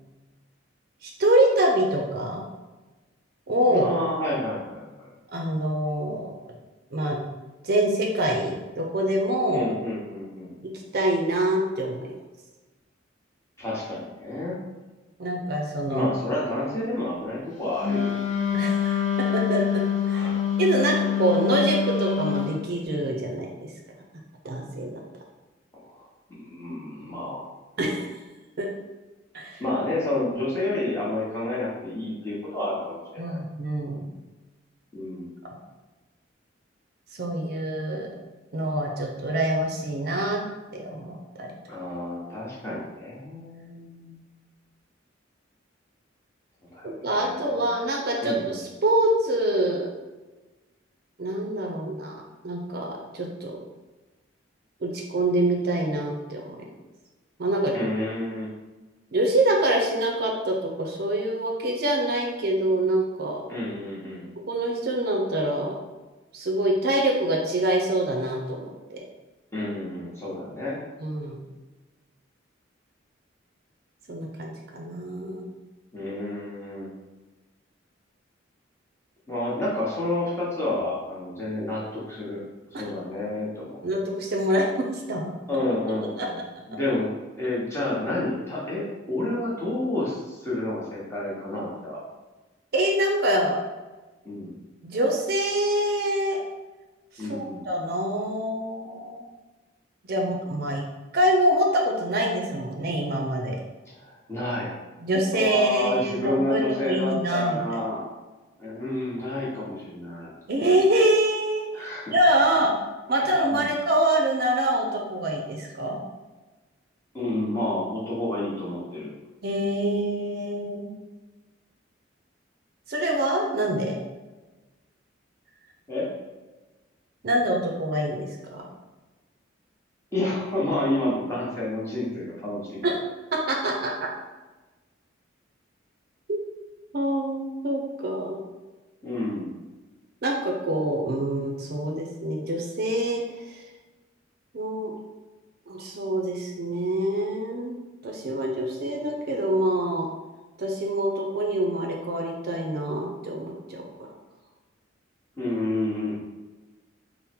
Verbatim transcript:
一人旅とかを、ああ、はいはいはいはい。あの、まあ、全世界どこでうん、もうん、うん、うん。行きたいなって思います。確かにね。なんかそまあ、の、それは男性でも危ないとこはあるよ。けどなんかこう、野宿とかもできるじゃないですか。なんか男性だったら。うん、まあ。まあね、その女性よりあんまり考えなくていいっていうことはあるかもしれない。うん、うん。うん。そういうのはちょっと羨ましいなって思ったりとか。ああ、確かにね。そうだよとか、あとはね。なんかちょっとうん。スポーツ、なんだろうな。なんかちょっと打ち込んでみたいなって思います。まあなんかうーん。女子だからしなかったとかそういうわけじゃないけど、なんかうんうんこの人になったらすごい体力が違いそうだなと思って。うん。うん、そうだね。うん。そんな感じかな。うーん。まあ、なんかその二つは、あの、全然納得する。そうだね、と思納得してもらいました。う。うんうん。でも、え、じゃあ何た、え、俺はどうするのが正解かな、じゃあ。え、なんか、うん。女性、そううん。だなぁ。じゃあ、まあ、一回も思ったことないですもんね、今まで。ない。女性ああ、自分が女と乗るといい性だったな、みたいな。ら、うん、ないかもしれない。ええー、じゃあ、また生まれうん。変わるなら男がいいですか？うん、まあ、男がいいと思ってる。ええー、それはなんでえなんで男がいいんですか？いや、まあ、今の男性の人生が楽しいから。ああー、そうか。うん。なんかこう、うん、そうですね。女性の、そうですね。私は女性だけど、まあ、私も男に生まれ変わりたいなって思っちゃうから。うーん。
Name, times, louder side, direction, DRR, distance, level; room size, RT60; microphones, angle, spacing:
voice 1, 1.0-2.4 3.5-3.9 5.3-6.4 6.9-7.2 7.6-9.6 10.6-12.1 15.2-16.1 18.5-19.0 19.3-19.8 20.1-20.3 20.6-23.5 24.4-25.0 27.8-28.1 28.6-28.7 29.3-29.6 33.2-34.1 37.1-38.1 38.5-40.4 40.7-41.5 46.8-49.9 51.2-53.6 54.8-56.7 57.4-57.8 59.1-63.4 64.5-65.8 66.3-69.0 71.0-71.4 74.1-75.5 82.7-82.8 83.8-84.7 84.9-85.3 86.2-86.3 92.7-93.6 94.8-96.4 97.2-99.2 100.1-100.8 101.1-103.6 105.0-107.6 110.5-112.7 113.1-116.0 119.4-120.9 122.9-124.0 127.2-128.6 132.8-133.0 133.5-134.1 136.9-138.4 140.2-143.2 144.5-144.9 145.7-147.8 148.0-150.1 150.6-153.9, right 1 dB, 55° right, 0 dB, 0.5 m, -25 dB
voice 2, 3.7-5.1 9.5-10.5 13.6-14.6 15.9-18.2 20.1-20.4 25.7-27.4 29.6-33.4 34.9-35.3 41.7-44.2 46.7-47.7 48.2-48.6 57.7-58.5 63.5-64.3 69.5-70.8 75.9-76.9 79.3-82.4 82.8-83.8 85.5-86.4 86.7-92.0 94.2-94.5 97.2-97.7 104.0-104.7 105.3-108.1 108.6-110.3 111.7-112.1 113.1-113.7 117.1-119.1 125.9-126.1 130.1-133.0 139.0-139.5 155.4-156.2, left 1 dB, 15° left, -7 dB, 1.0 m, -30 dB
Wind instrument woodwind instrument, 17.8-22.5, left 8 dB, 40° left, 0.6 m, -25 dB
3.6 x 2.1 x 4.3 m, 1.2 s
head